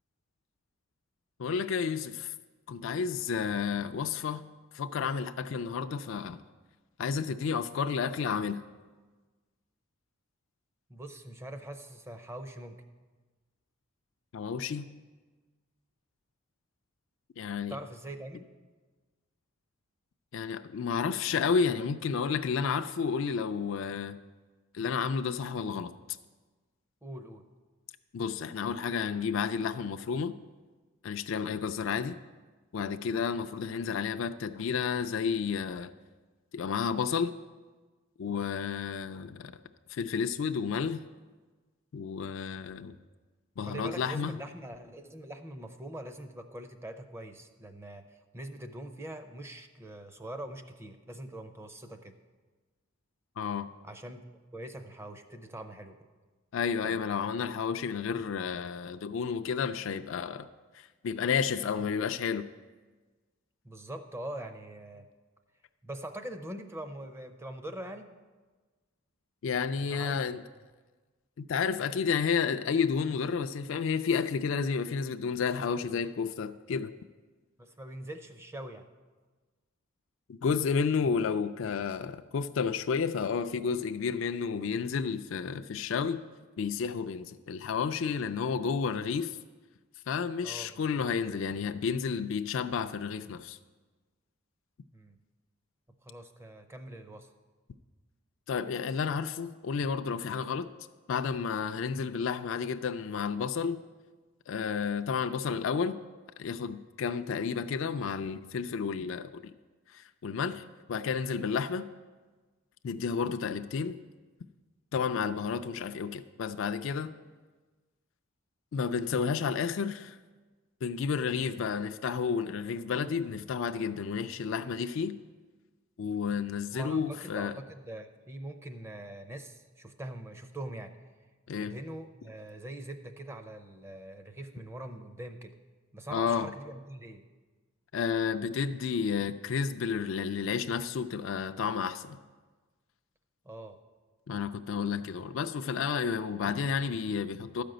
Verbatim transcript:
بقول لك إيه يا يوسف، كنت عايز آه، وصفة. بفكر أعمل أكل النهاردة، فعايزك تديني أفكار لأكل أعملها. بص، مش عارف، حاسس حواوشي ممكن. حواوشي يعني. تعرف ازاي يتعمل؟ يعني ما أعرفش قوي، يعني ممكن أقول لك اللي أنا عارفه وقول لي لو آه، اللي أنا عامله ده صح ولا غلط. قول قول. بص، إحنا أول حاجة هنجيب عادي اللحمة المفرومة، هنشتريها من أي جزار عادي. وبعد كده المفروض هننزل عليها بقى بتتبيلة زي آه، تبقى معاها بصل وفلفل أسود وملح خلي وبهارات بالك، لازم لحمة. اللحمه لازم اللحمه المفرومه لازم تبقى الكواليتي بتاعتها كويس، لان نسبه الدهون فيها مش صغيره ومش كتير، لازم تبقى متوسطه كده اه، عشان بتبقى كويسه في الحواوشي، بتدي طعم حلو كده. ايوه ايوه، ما لو عملنا الحواوشي من غير آه، دهون وكده مش هيبقى، بيبقى ناشف او ما بيبقاش حلو. بالظبط، اه يعني. بس اعتقد الدهون دي بتبقى م... بتبقى مضره يعني. يعني عادي. آه، انت عارف اكيد، يعني هي اي دهون مضره، بس هي فاهم، هي في اكل كده لازم يبقى فيه نسبه دهون زي الحواوشي زي الكفته كده. بس ما بينزلش في الشوي يعني. جزء منه لو ككفته مشويه فاه في جزء كبير منه بينزل في في الشوي، بيسيح وبينزل الحواوشي لان هو جوه الرغيف، فمش اه. كله هينزل، يعني بينزل بيتشبع في الرغيف نفسه. مم. طب خلاص، ك- كمل الوصف. طيب يعني اللي انا عارفه قول لي برضه لو في حاجه غلط. بعد ما هننزل باللحمه عادي جدا مع البصل، آه طبعا البصل الاول ياخد كام تقريبه كده مع الفلفل وال... وال... والملح، وبعد كده ننزل باللحمه نديها برضه تقلبتين، طبعا مع البهارات ومش عارف ايه وكده. بس بعد كده ما بنسويهاش على الاخر، بنجيب الرغيف بقى نفتحه، رغيف بلدي بنفتحه عادي جدا ونحشي اللحمه دي فيه وننزله واعتقد في اعتقد في ممكن آه، ناس شفتهم شفتهم يعني ايه. بيدهنوا آه، زي زبده كده على ال- آه، الرغيف من ورا من قدام كده. بس انا ما اعرفش الحركه دي اه، بيعملوها ليه. آه، بتدي آه، كريسب لل- للعيش نفسه، بتبقى طعمها احسن. اه. ما انا كنت هقول لك كده برضه. بس وفي الاول وبعدين يعني بي- بيحطوها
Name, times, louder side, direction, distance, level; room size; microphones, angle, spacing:
voice 1, 1.4-2.3 2.7-4.4 4.7-6.4 7.0-8.6 14.3-14.9 17.4-17.7 20.3-24.2 24.7-25.9 28.1-30.3 31.0-32.2 32.7-35.9 36.5-37.3 38.2-39.6 39.9-41.0 41.9-42.9 43.6-44.4 53.4-53.7 56.5-60.5 60.7-62.4 69.4-70.4 71.4-76.9 80.3-86.2 86.6-89.4 90.1-93.6 98.5-100.7 101.1-103.8 104.5-106.0 106.4-109.5 109.9-111.8 112.8-114.0 114.9-117.1 118.7-120.2 120.8-125.2 126.0-127.6 131.5-131.7 136.1-136.5 137.9-142.2 144.3-147.6, left 6 dB, 65° left, 0.4 m, -31 dB
voice 2, 10.9-12.8 17.7-18.5 27.0-27.4 43.6-52.1 53.8-54.2 54.5-56.0 56.8-57.0 63.6-65.1 65.8-68.1 69.7-70.2 77.6-78.9 90.4-91.2 94.9-95.2 96.0-97.3 126.7-130.9 131.5-135.5 135.9-137.2 143.4-143.8, right 1 dB, 10° right, 0.6 m, -43 dB
12.5 x 5.1 x 7.7 m
head